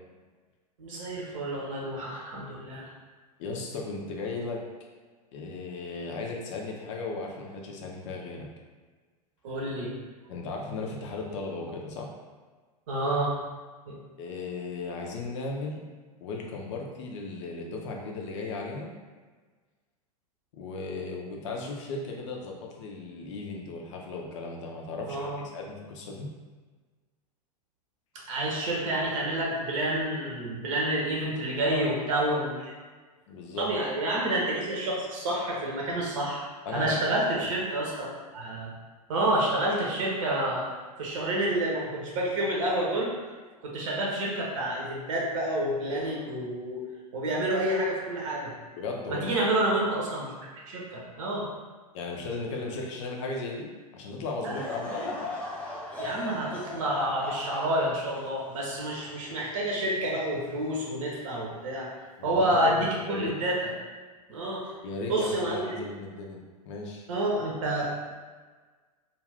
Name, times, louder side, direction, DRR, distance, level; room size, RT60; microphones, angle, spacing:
voice 1, 0.8-2.9 9.4-9.9 12.9-13.4 13.9-14.0 25.1-25.4 28.3-32.7 33.6-38.1 38.3-38.7 39.1-40.7 41.0-43.1 43.6-46.8 47.1-48.5 49.1-50.3 50.7-51.5 54.4-55.2 56.0-63.7 64.3-64.7 65.1-65.8 67.1-67.9, right 1 dB, 50° right, -3 dB, 0.8 m, -29 dB
voice 2, 3.4-4.6 5.3-8.5 10.3-12.1 14.2-15.8 16.2-18.9 20.5-26.3 31.6-31.8 33.3-33.7 36.7-37.0 48.8-49.3 51.9-54.9 62.2-63.3 64.8-66.4 66.7-67.1, left 3 dB, 50° left, 0 dB, 0.6 m, -36 dB
Laughter / Crowd, 54.4-59.9 60.4-60.5 61.4-61.6, left 2 dB, 5° left, 0.4 m, -38 dB
2.5 x 2.5 x 3.3 m, 1.4 s
figure-of-eight pair, 95°, 20 cm